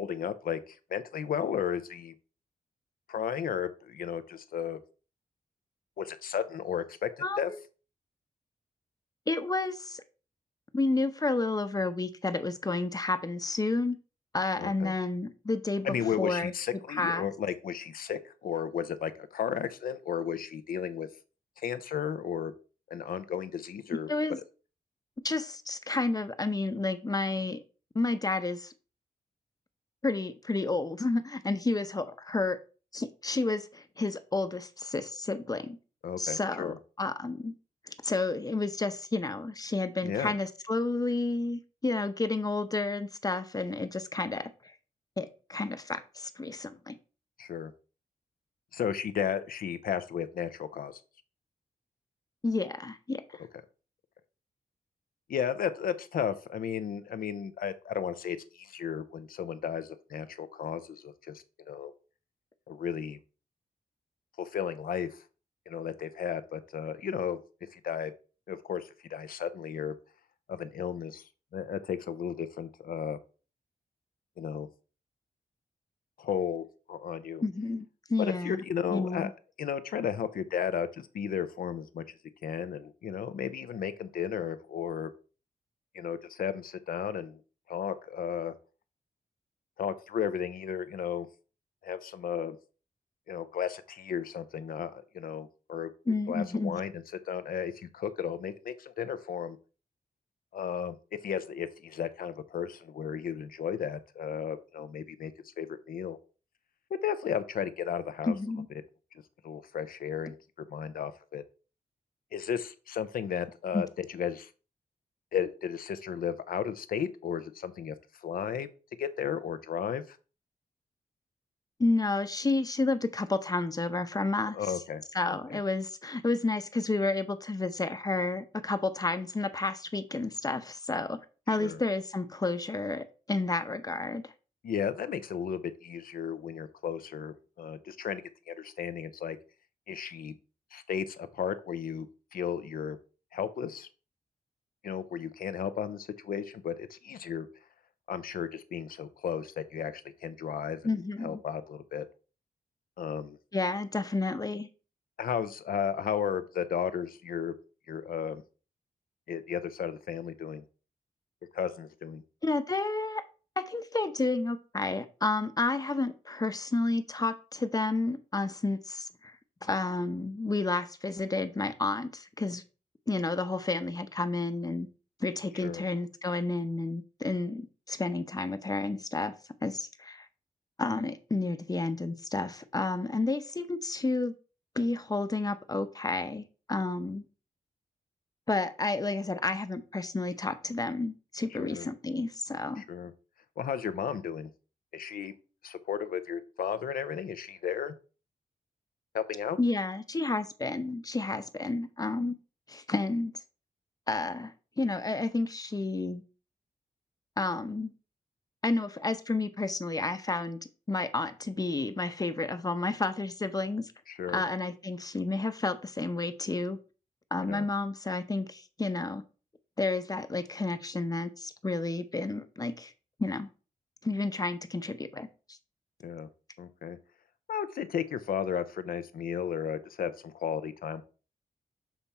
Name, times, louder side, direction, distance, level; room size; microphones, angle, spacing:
voice 1, 0.0-2.1 3.1-4.8 6.0-7.1 7.4-7.5 14.6-14.9 15.8-21.1 21.6-22.5 22.9-24.1 36.0-36.8 40.0-40.3 47.4-47.7 48.7-51.0 55.3-61.9 62.7-63.2 64.4-65.2 65.7-67.4 67.7-68.1 68.5-70.0 70.5-71.2 71.5-73.2 74.4-74.7 76.2-77.4 78.2-79.3 79.6-82.0 82.4-85.1 85.9-87.4 87.7-88.5 89.8-91.3 91.8-92.6 93.3-99.6 100.5-101.0 101.2-106.2 107.0-108.3 109.4-111.4 112.3-114.5 115.3-118.7 119.0-120.2 124.5-125.0 125.5-125.6 131.6-131.8 134.6-139.4 139.9-140.3 140.7-143.0 143.3-143.9 144.8-147.5 148.1-150.8 151.2-152.1 153.0-153.4 155.2-157.5 157.9-158.4 159.3-160.6 161.5-162.2 175.6-175.8 191.6-191.9 192.8-193.1 193.6-194.5 194.9-195.3 195.6-197.9 199.1-199.6 214.1-214.4 217.5-217.7 226.0-226.3 226.6-227.0 227.5-231.0, left 8 dB, 90° left, 0.6 m, -34 dB
voice 2, 7.2-7.6 9.3-10.0 10.7-14.0 14.3-16.5 16.9-17.3 24.1-24.4 25.2-27.6 27.9-28.7 30.0-32.6 32.9-35.8 36.2-37.5 37.8-44.7 45.2-46.9 52.4-53.4 77.4-78.6 78.9-79.3 96.1-96.8 108.3-108.7 113.7-113.8 121.8-124.7 125.1-131.2 131.5-134.3 150.8-151.4 153.5-154.7 162.4-163.2 163.6-172.6 173.1-174.9 175.2-179.3 179.6-180.3 180.8-184.3 184.8-187.2 188.5-192.8 199.6-202.4 202.7-203.3 204.1-206.2 207.4-207.9 208.6-210.6 210.9-213.9 214.3-216.8 217.3-219.2 219.8-222.9 223.2-223.5 224.0-225.6, left 3 dB, 25° left, 0.7 m, -31 dB
7.2 x 3.5 x 4.1 m
cardioid pair, 85°, 14 cm